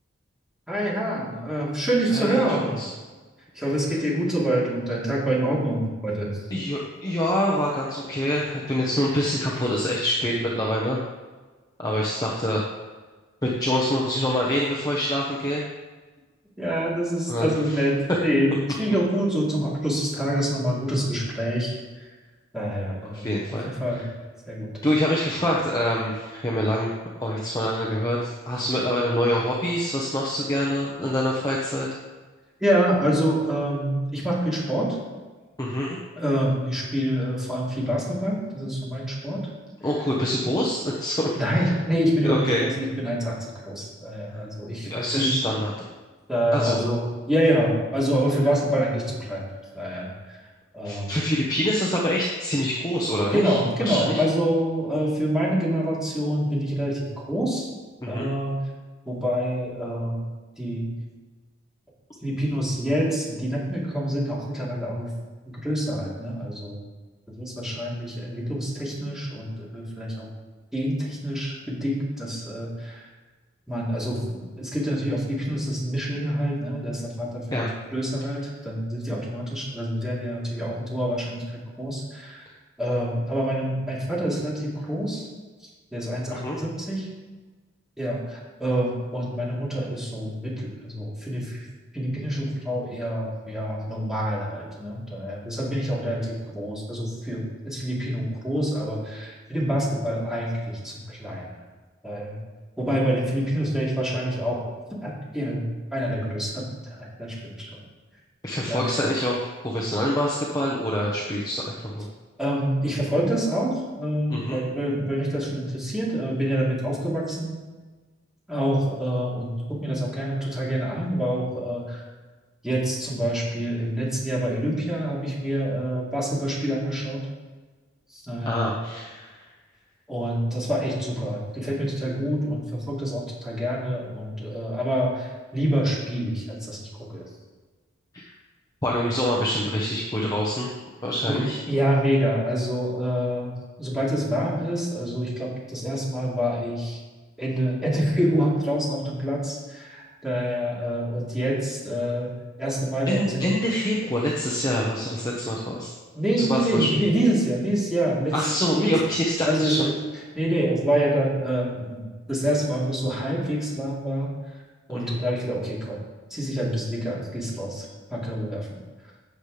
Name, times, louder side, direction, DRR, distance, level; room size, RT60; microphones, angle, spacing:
voice 1, 0.7-2.7 3.6-6.3 16.6-21.8 22.5-24.0 24.5-24.7 32.6-35.0 36.2-39.5 41.4-44.9 45.2-45.3 46.3-49.5 49.7-50.1 50.7-51.1 53.3-57.0 57.3-57.7 58.1-58.6 59.1-60.2 60.6-60.9 62.2-65.1 65.5-66.8 67.4-70.3 70.7-73.0 73.7-82.4 82.8-85.3 85.9-87.1 88.0-91.6 91.9-101.5 102.0-102.4 102.8-104.7 105.0-107.8 108.7-108.9 112.4-117.6 118.5-122.0 122.6-127.2 128.3-128.7 130.1-137.2 141.3-143.5 143.8-147.0 147.4-153.4 156.1-158.4 158.7-158.9 159.4-160.0 160.4-164.3 164.9-166.0 166.3-168.8, equal, 5° right, -7 dB, 3.5 m, -26 dB
voice 2, 2.1-2.9 6.5-11.0 11.8-12.6 13.4-15.7 17.3-17.8 23.1-24.0 24.8-26.9 27.2-31.9 35.6-36.0 39.8-41.3 42.2-42.6 44.8-45.7 46.5-46.9 49.8-50.0 50.8-54.2 58.0-58.3 77.5-77.6 86.3-86.6 108.4-112.1 114.3-114.6 128.4-129.4 138.1-138.2 138.8-140.7 141.0-141.6 153.1-155.9 156.4-157.0 158.3-159.8 164.9-165.2, equal, 20° left, -4 dB, 1.2 m, -26 dB
16.5 x 7.5 x 3.4 m, 1.3 s
head